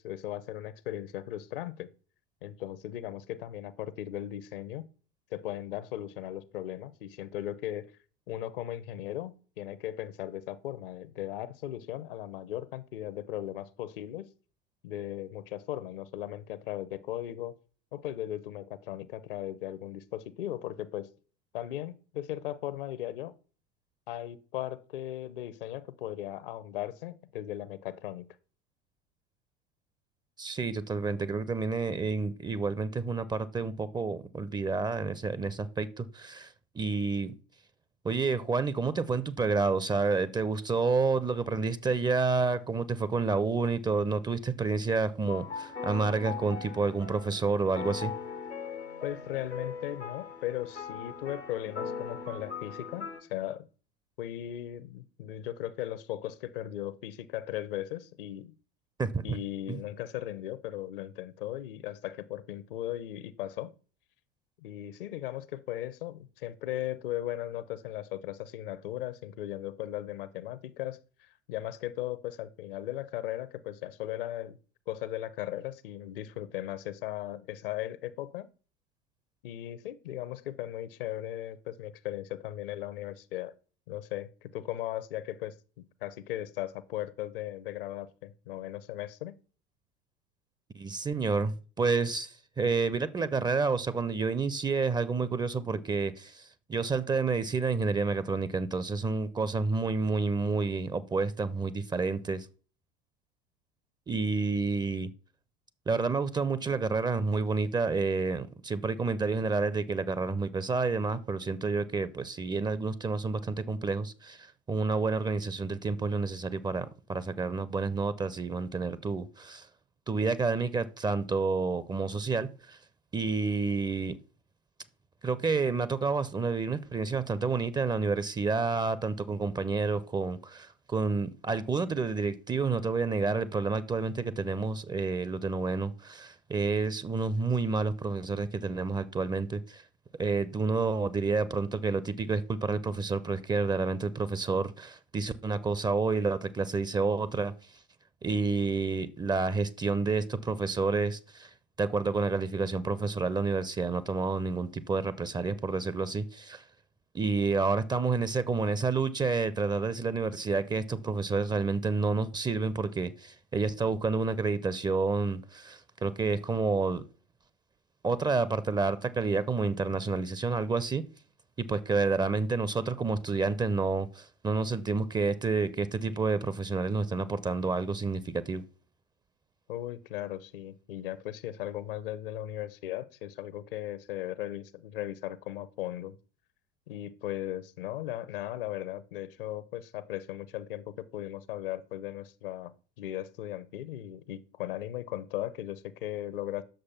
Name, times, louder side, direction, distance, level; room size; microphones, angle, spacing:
voice 1, 0.0-1.9 2.4-4.8 5.3-7.9 8.3-14.3 14.8-17.5 17.9-21.1 21.5-23.3 24.1-28.2 49.0-53.6 54.2-58.5 59.2-63.7 64.6-71.0 71.5-74.6 74.9-78.5 79.4-83.5 83.9-89.4 179.7-186.1 186.9-192.7 193.0-196.6, left 13 dB, 55° left, 0.9 m, -37 dB
voice 2, 30.4-37.3 38.0-48.1 59.0-59.4 59.7-59.8 90.7-102.5 104.1-105.1 105.9-119.7 120.1-122.8 123.1-124.2 125.2-139.8 140.2-147.5 148.2-156.6 157.1-167.0 168.0-171.0 171.7-178.6, right 4 dB, 15° right, 0.6 m, -29 dB
sound 1, 45.3-53.2, left 5 dB, 85° left, 1.6 m, -40 dB
9.1 x 6.5 x 5.7 m
figure-of-eight pair, 80°, 33 cm